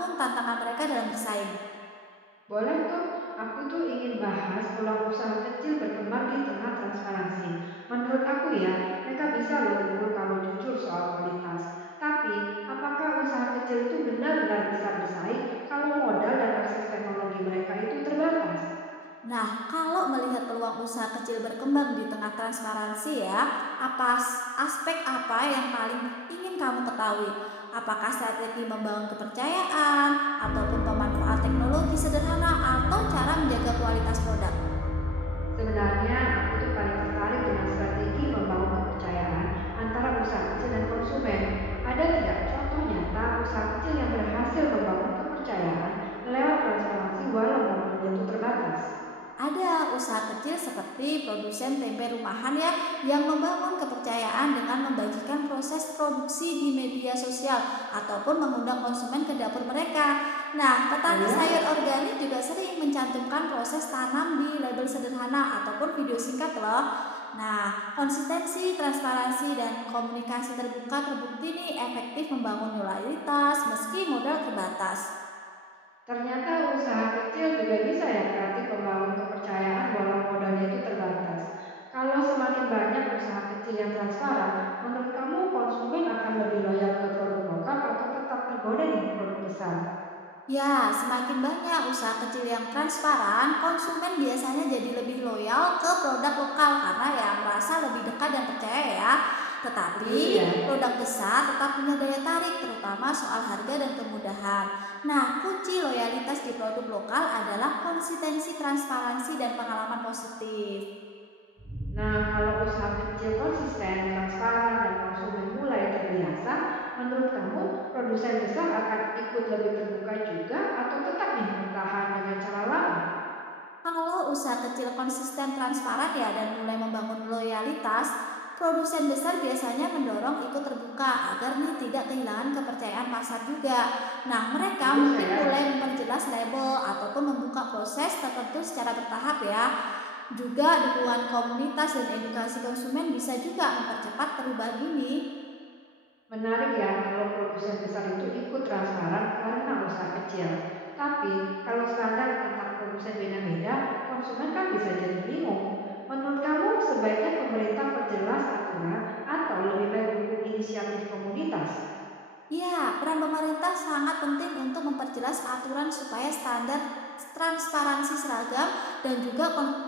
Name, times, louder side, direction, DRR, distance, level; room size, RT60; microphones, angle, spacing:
voice 1, 0.0-1.6 19.2-34.5 49.4-75.1 90.5-100.4 100.7-110.9 123.8-145.3 162.5-166.9 167.3-169.7, left 1 dB, 15° left, 1 dB, 0.4 m, -28 dB
voice 2, 2.5-3.0 3.4-18.6 35.6-48.8 61.1-61.5 76.1-84.5 84.8-89.8 100.0-100.6 111.9-119.0 119.3-123.0 134.8-135.4 146.3-150.6 151.0-151.4 151.7-155.7 156.1-161.7, right 1 dB, 10° right, -8 dB, 0.8 m, -28 dB
sound 1, 30.4-49.3, left 2 dB, 70° left, 0.5 m, -31 dB
sound 2, 111.6-116.2, equal, 55° right, 0.9 m, -37 dB
9.1 x 3.3 x 3.4 m, 2.4 s
head